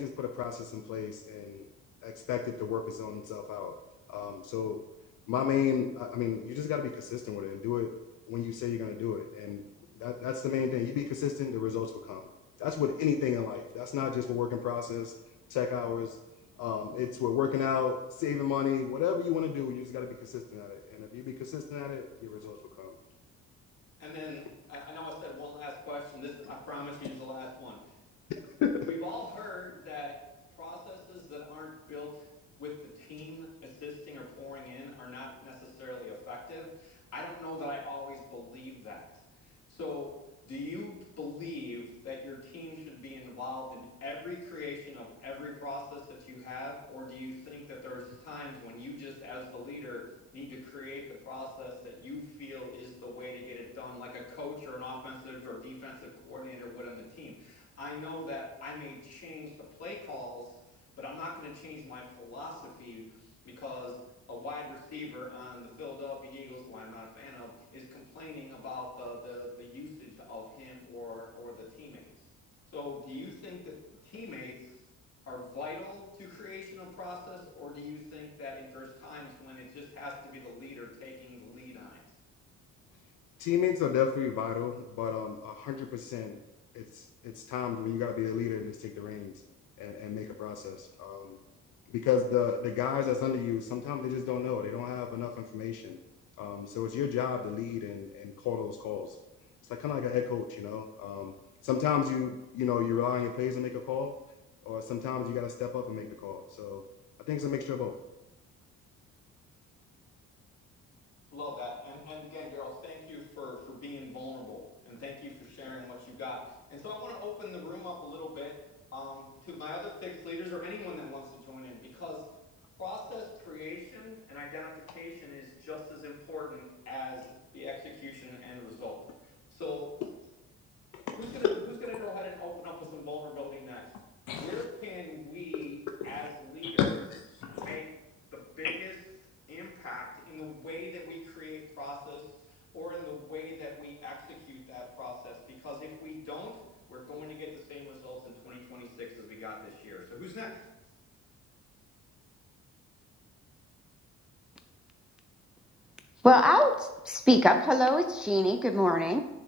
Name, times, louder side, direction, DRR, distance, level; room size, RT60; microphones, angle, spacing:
voice 1, 0.0-1.6 2.0-3.7 4.1-4.8 5.3-7.9 8.3-9.6 10.0-12.2 12.6-15.1 15.5-16.2 16.6-22.9 28.6-28.9 83.4-86.4 86.7-89.3 89.8-91.4 91.9-96.0 96.4-99.2 99.8-101.3 101.6-104.1 104.7-106.8 107.3-107.9 130.9-131.0 131.3-131.5 134.3-134.6 136.0-136.1 136.6-137.8 138.6-138.7, left 8 dB, 85° left, 5 dB, 0.5 m, -32 dB
voice 2, 24.0-28.0 28.9-30.2 30.6-32.3 32.6-39.1 39.7-40.2 40.4-50.0 50.3-60.6 61.0-64.0 64.3-72.1 72.7-73.7 74.0-74.8 75.3-82.0 111.3-118.6 118.9-122.2 122.8-129.9 131.2-131.5 131.8-133.9 134.3-137.0 137.5-137.9 138.3-138.9 139.5-146.6 146.9-150.7, left 3 dB, 55° left, -4 dB, 2.6 m, -42 dB
voice 3, 156.2-159.2, left 1 dB, 5° right, 6 dB, 0.4 m, -23 dB
7.5 x 6.9 x 2.7 m, 0.98 s
cardioid pair, 90°, 30 cm